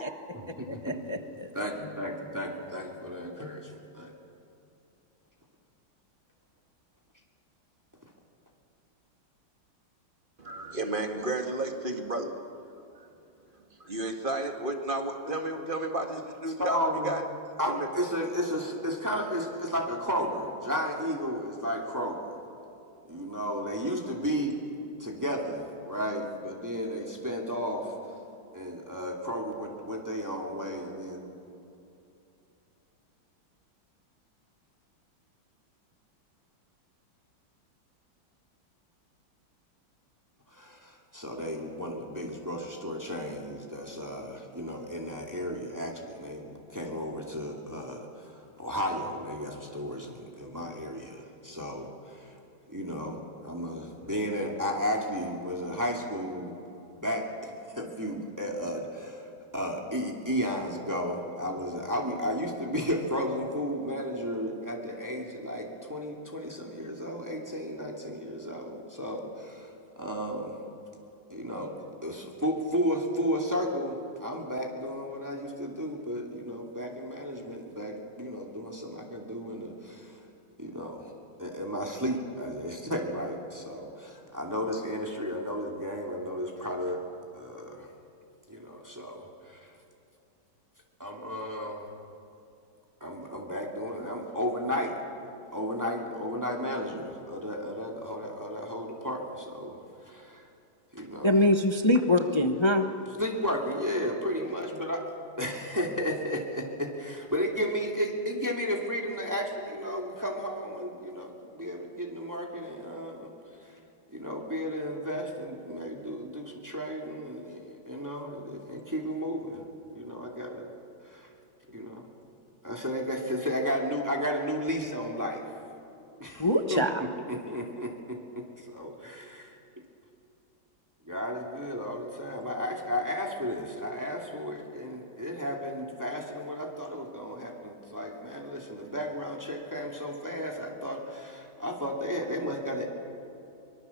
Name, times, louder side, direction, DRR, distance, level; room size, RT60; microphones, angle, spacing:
voice 1, 0.3-1.0 1.5-4.1 16.6-17.1 17.6-22.4 23.1-24.6 25.0-27.9 28.5-31.3 40.5-52.3 52.7-56.6 56.9-59.2 59.5-69.7 70.0-70.6 71.3-71.7 72.0-80.2 80.6-81.0 81.4-87.0 87.3-87.9 88.5-89.7 91.0-91.8 93.0-95.0 95.5-99.8 100.0-100.4 100.9-101.4 103.2-105.0 105.4-113.3 113.6-113.7 114.1-119.6 119.9-120.7 121.0-121.3 121.7-122.1 122.6-125.5 126.2-129.5 131.1-142.9, equal, 10° right, 0 dB, 2.6 m, -33 dB
voice 2, 1.1-1.5 101.2-102.9 126.4-127.0, left 1 dB, 30° left, 7 dB, 0.5 m, -23 dB
voice 3, 10.4-12.3 13.0-13.1 13.8-17.2 17.7-17.9, right 2 dB, 25° right, 4 dB, 2.0 m, -32 dB
24.0 x 23.5 x 7.2 m, 2.8 s
omnidirectional pair, 2.2 m